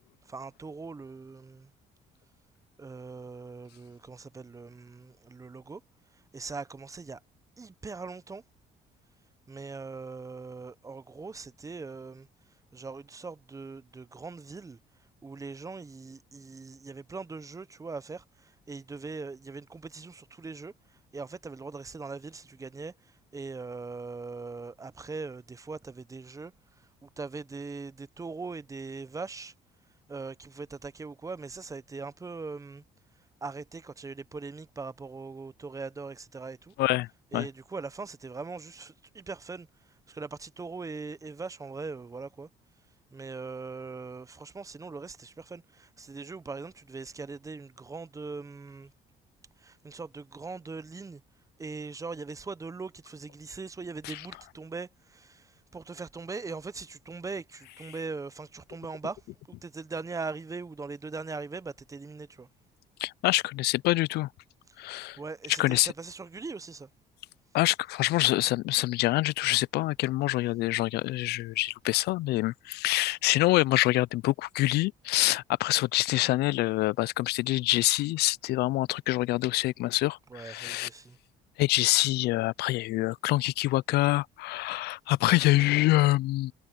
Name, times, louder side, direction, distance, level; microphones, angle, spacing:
voice 1, 0.2-1.7 2.8-5.8 6.1-7.2 7.6-8.4 9.5-12.3 12.7-14.8 15.2-29.5 30.1-32.8 33.4-36.7 37.3-42.5 43.1-48.9 49.6-51.2 51.6-62.5 64.7-64.8 65.2-66.9 76.2-76.3 80.3-81.2, right 4 dB, 20° right, 0.7 m, -41 dB
voice 2, 63.0-64.3 64.8-65.2 65.6-65.9 67.5-80.9 81.6-86.5, left 18 dB, 75° left, 0.4 m, -26 dB
cardioid pair, 110°, 17 cm